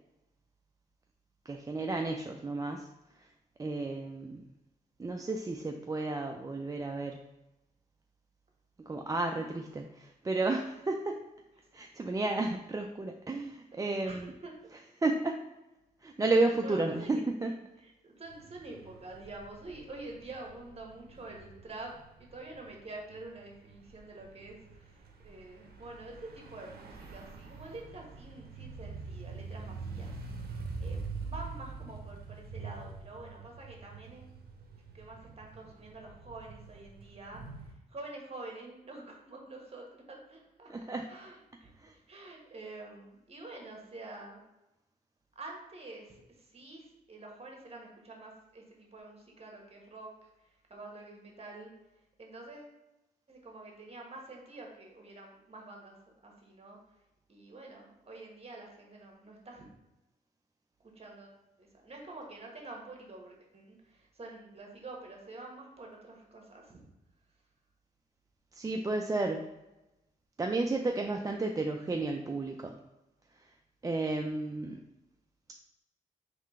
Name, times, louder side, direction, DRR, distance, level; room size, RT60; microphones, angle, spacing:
voice 1, 1.5-2.9 3.6-4.4 5.0-7.2 8.9-11.2 11.7-14.3 15.0-15.3 16.0-17.5 40.7-41.1 41.8-41.9 68.5-69.4 70.4-72.7 73.8-74.8, right 2 dB, 20° right, 2 dB, 0.4 m, -32 dB
voice 2, 14.0-14.7 16.4-21.9 22.2-34.3 34.9-40.7 41.1-41.7 42.1-44.4 45.3-51.7 52.2-52.8 53.3-56.0 56.2-56.8 57.3-59.7 61.0-61.3 61.6-66.8, right 2 dB, 40° right, 0 dB, 1.2 m, -47 dB
sound 1, 18.3-37.7, right 4 dB, 70° right, 0.6 m, -45 dB
3.6 x 3.2 x 3.6 m, 0.97 s
cardioid pair, 65°, 17 cm